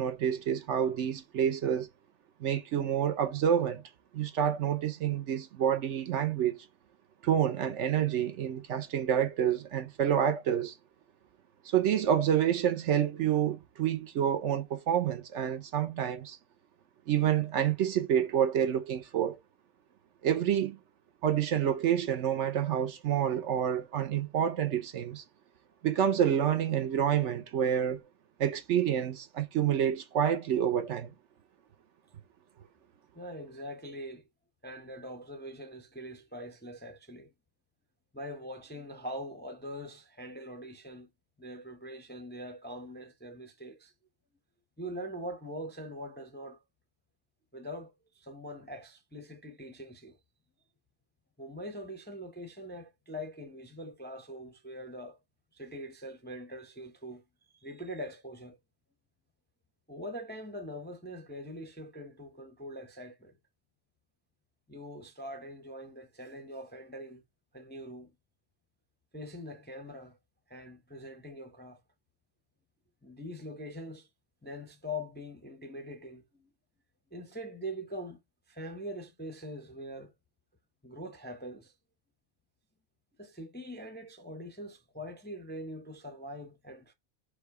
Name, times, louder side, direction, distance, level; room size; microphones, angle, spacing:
voice 1, 0.0-1.9 2.4-3.8 4.1-6.7 7.2-10.7 11.6-16.4 17.1-19.4 20.2-20.8 21.2-25.2 25.8-28.0 28.4-31.1, right 9 dB, 65° right, 0.9 m, -28 dB
voice 2, 33.1-34.3 34.6-37.3 38.1-41.1 41.4-43.9 44.8-46.6 47.5-50.2 51.4-55.2 55.5-58.6 59.9-63.4 64.7-67.2 67.5-68.1 69.1-70.2 70.5-71.8 73.0-74.1 74.4-76.5 77.1-78.2 78.5-80.1 80.8-81.7 83.2-86.9, equal, 10° left, 0.5 m, -43 dB
4.8 x 2.3 x 4.6 m
omnidirectional pair, 1.4 m